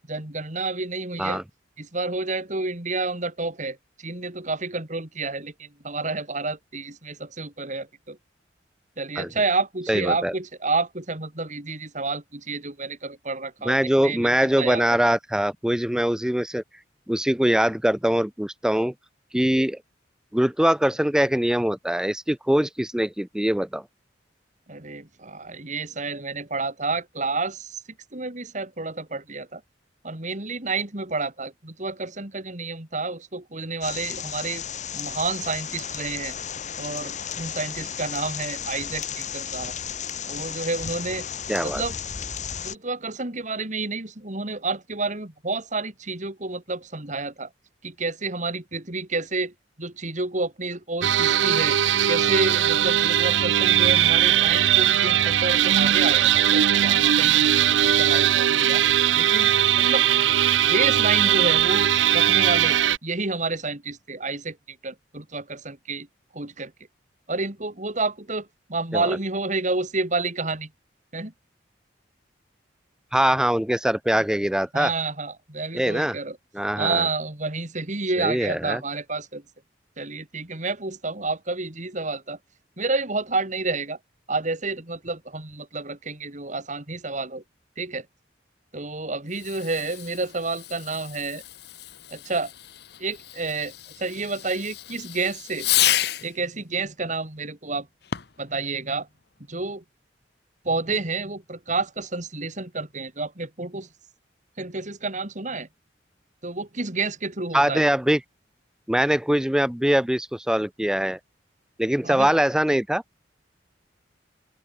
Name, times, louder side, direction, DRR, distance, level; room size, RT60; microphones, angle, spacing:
voice 1, 0.1-1.4 1.8-8.2 9.0-13.8 14.0-14.3 14.6-14.8 24.7-27.8 28.1-29.6 30.0-34.6 34.9-36.3 36.8-39.7 40.3-41.3 41.6-42.0 42.5-47.5 47.8-51.8 52.1-58.8 59.1-60.0 60.6-66.1 66.3-66.7 67.3-70.7 71.1-71.3 74.7-76.4 76.8-79.4 80.0-82.4 82.8-84.0 84.3-87.4 87.8-88.1 88.7-91.4 92.1-92.5 93.0-95.7 96.2-97.9 98.4-99.1 99.5-99.8 100.6-103.9 104.6-105.7 106.4-107.8 112.0-112.3, right 3 dB, 40° right, 3.1 m, -29 dB
voice 2, 9.9-10.3 13.6-16.6 17.1-18.9 19.3-19.8 20.3-23.8 41.5-41.8 68.9-69.1 73.1-74.9 75.7-76.2 76.5-77.1 78.2-78.8 107.5-108.2 108.9-111.2 111.8-113.2, equal, 5° right, 0.4 m, -22 dB
sound 1, 33.8-42.7, left 8 dB, 40° left, 1.8 m, -34 dB
sound 2, 51.0-63.0, right 10 dB, 90° right, 0.6 m, -19 dB
Fireworks, 89.3-96.4 98.0-98.5, left 13 dB, 60° left, 1.1 m, -30 dB
open air
head